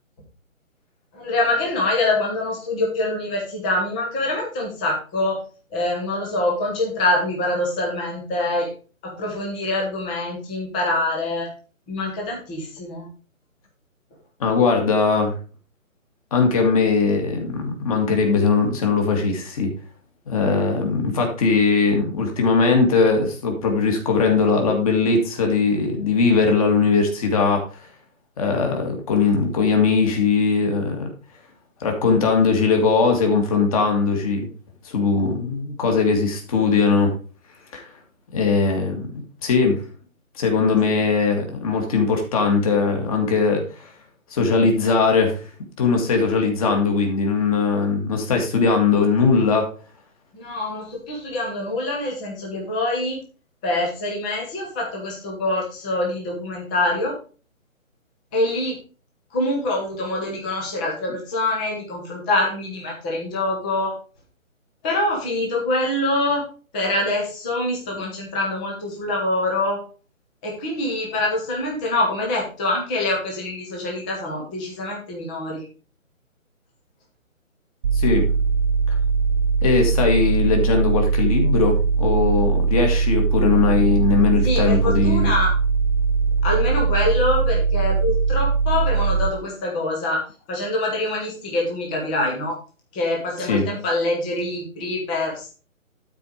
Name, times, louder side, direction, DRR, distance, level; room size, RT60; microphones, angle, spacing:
voice 1, 1.1-5.4 5.7-8.7 9.0-11.5 11.9-13.1 50.3-53.2 53.6-57.1 58.3-58.8 59.3-63.9 64.8-66.4 66.7-69.8 70.4-75.6 84.4-85.5 86.4-90.2 90.5-92.6 92.9-95.5, left 2 dB, 5° left, -1 dB, 0.8 m, -25 dB
voice 2, 14.4-15.4 16.3-19.7 20.3-27.6 28.4-31.1 31.8-34.5 34.8-37.2 37.7-37.9 38.3-39.8 40.4-43.6 44.3-45.4 45.8-49.7 77.9-78.3 78.9-79.0 79.6-85.3 93.5-93.7, left 4 dB, 25° left, 3 dB, 2.1 m, -20 dB
sound 1, 77.8-89.3, right 4 dB, 40° right, 1.4 m, -20 dB
12.0 x 4.6 x 5.0 m, 0.37 s
hypercardioid pair, 160°, 41 cm